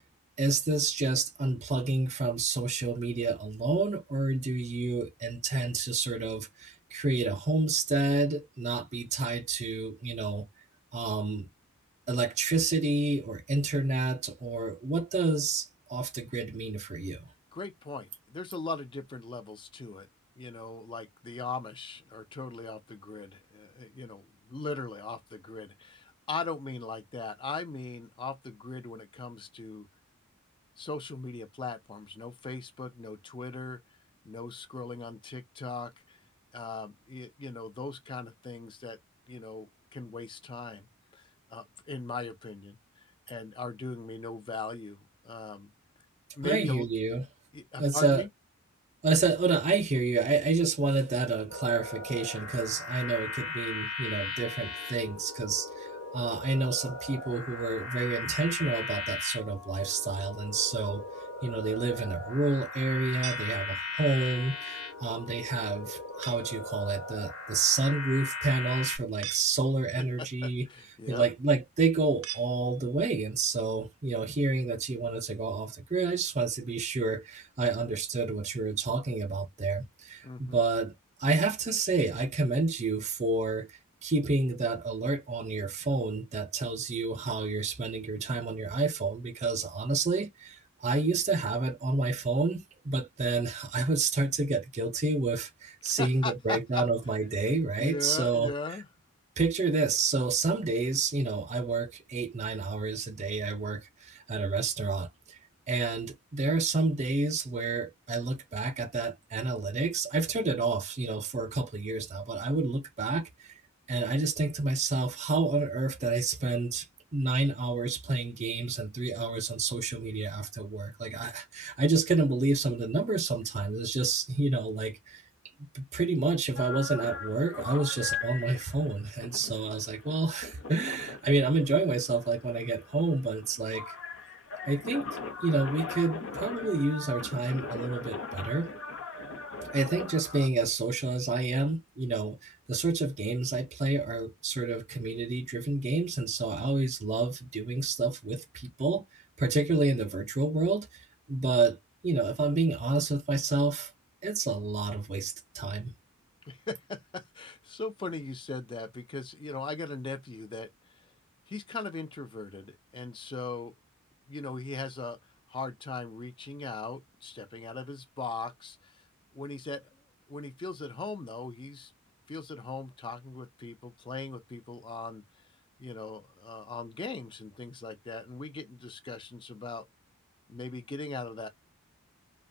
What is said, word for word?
Is this just unplugging from social media alone, or do you intend to sort of create a homestead, not be tied to, you know, um, electricity or internet, or what does off the grid mean for you? Great point. There's a lot of different levels to it. You know, like the Amish are totally off the grid, uh, you know, literally off the grid. I don't mean like that. I mean off the grid when it comes to social media platforms. No Facebook, no Twitter, no scrolling on TikTok, um, you, you know, those kind of things that, you know, can waste time, uh, in my opinion, and are doing me no value. Um, I maybe hear you. a, uh, That's pardon a me? I said, "Oh no, I hear you." I, I just wanted that uh, clarification because I know it could mean you know different things. Because uh, I know some people who were very intentional about that sort of lifestyle, and so you know they live in a rural area. They have a home. Um, they have, how would you call it, the the sunroof panels for like solar energy. Yep. Like like they go all the way, and so you know, hearing that you wanted to go off the grid, I just wanted to be sure I understood what you were talking about there. Hmm. But I have to say, I commend you for keeping that alert on your phone that tells you how you're spending your time on your iPhone because honestly, I used to have it on my phone, but then I would start to get guilty with seeing the breakdown of my day, right? Yeah, So yeah. picture this. So some days, you know, I work eight, nine hours a day. I work at a restaurant. And there are some days where I look back at that analytics. I've turned it off, you know, for a couple of years now, but I would look back and I just think to myself, how on earth did I spend nine hours playing games and three hours on social media after work? Like I, I just couldn't believe some of the numbers sometimes. It's just, you know, like pretty much if I wasn't at work, I was just on my phone. And so I was like, well, I mean, I'm enjoying myself like when I get home, but it's like I think, you know, we could probably use our time a little bit better. I think just being as social as I am, you know, the sorts of games I play are sort of community driven games. And so I always love doing stuff with people, particularly in the virtual world. But, you know, if I'm being honest with myself, it's a lot of wasted time. So funny you said that because, you know, I got a nephew that he's kind of introverted. And so, you know, he has a hard time reaching out, stepping out of his box. When he's at, when he feels at home, though, he's feels at home talking with people, playing with people on, you know, uh, on games and things like that. And we get in discussions about maybe getting out of that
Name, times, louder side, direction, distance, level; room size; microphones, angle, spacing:
voice 1, 0.4-10.5 10.9-11.5 12.1-17.3 46.4-47.2 47.8-48.2 49.0-61.0 61.4-70.7 71.1-80.9 81.2-83.7 84.0-98.5 99.4-105.1 105.7-113.5 113.9-116.9 117.1-125.2 125.7-134.0 134.7-135.0 135.4-138.7 139.7-149.0 149.4-151.8 152.0-153.9 154.2-155.9, right 3 dB, 30° right, 0.5 m, -29 dB
voice 2, 17.5-20.1 20.4-29.9 30.8-33.8 34.2-36.2 36.5-39.0 39.3-40.9 41.1-42.8 43.3-45.7 46.4-46.9 47.5-48.3 70.2-71.2 80.2-80.6 95.9-96.6 97.8-98.9 156.4-160.7 160.9-161.1 161.5-163.7 164.3-165.2 165.5-169.0 169.3-169.8 170.3-171.9 172.3-175.2 175.8-179.8 180.5-181.5, left 3 dB, 20° left, 0.3 m, -39 dB
sound 1, 51.5-69.0, left 3 dB, 85° left, 1.1 m, -38 dB
sound 2, 63.2-64.2 66.2-66.7 69.2-70.1 72.2-73.1, right 12 dB, 80° right, 0.4 m, -42 dB
sound 3, 126.6-140.5, left 5 dB, 65° left, 0.7 m, -40 dB
2.9 x 2.1 x 2.6 m
head